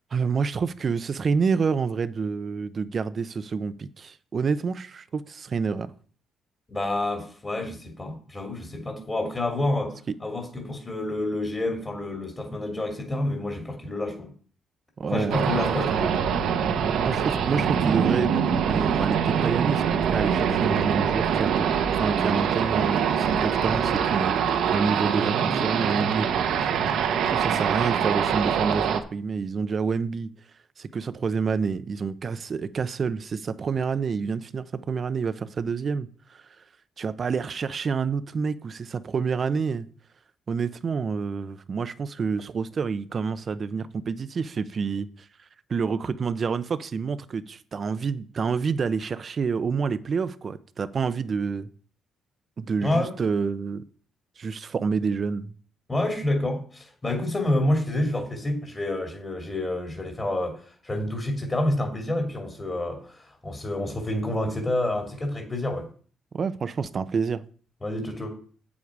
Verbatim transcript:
Euh, moi, je trouve que ce serait une erreur en vrai de, de garder ce second pick. Honnêtement, je je trouve que ce serait une erreur. Bah ouais, je sais pas. J'avoue, je sais pas trop. Après, à voir, Parce que, à voir ce que pense le, le, le G M, enfin le, le staff manager, et cetera. Mais moi, j'ai peur qu'il le lâche, quoi. Enfin, j'ai peur qu'il le lâche pas, j'avoue. Moi, je trouve, moi, je trouve qu'il devrait, bon, aller peut-être pas Yanis, mais en tout cas aller chercher un joueur qui a, enfin, qui a un tellement cette expérience et puis un niveau déjà confirmé en N B A, quoi. Je trouve que ça sert à rien de faire le centre de formation, entre guillemets. Ils ont déjà Wemby, c'est que sa troisième année. Ils ont Cass- Castle, c'est sa première année. Il vient de finir sa première année, il va faire sa deuxième. Tu vas pas aller rechercher un autre mec où c'est sa première année. Honnêtement, euh, moi je pense que ce roster il commence à devenir compétitif. Et puis le recrutement d'Aaron Fox, il montre que tu as envie, t'as envie d'aller chercher au moins les playoffs, quoi. T'as pas envie de, de Ouais, juste, euh, juste former des jeunes. ouais, je suis d'accord. Bah écoute, Sam, euh, moi je suis désolé, je vais devoir te laisser. Je vais, euh, j'ai- j'ai, euh, je vais aller faire, euh, je vais aller me doucher, et cetera. Mais c'était un plaisir. Et puis on se, euh, on se, on se refait une convaincre, et cetera. Un de ces quatre avec plaisir, ouais. Ouais, franchement, c'était un plaisir. Vas-y, ciao, ciao.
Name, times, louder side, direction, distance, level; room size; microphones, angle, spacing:
voice 1, 0.1-5.9 15.0-15.4 17.0-18.3 18.6-21.6 22.0-24.4 24.7-26.7 27.3-30.3 30.8-36.4 37.0-39.9 40.5-45.1 45.7-51.7 52.6-53.8 54.4-55.5 66.3-67.4, right 5 dB, 45° right, 0.7 m, -28 dB
voice 2, 6.7-14.3 15.1-16.2 52.8-53.2 55.9-65.9 67.8-68.4, left 1 dB, 25° left, 2.5 m, -28 dB
sound 1, 15.3-29.0, right 7 dB, 80° right, 1.1 m, -24 dB
8.6 x 7.3 x 4.7 m
cardioid pair, 90°, 0 cm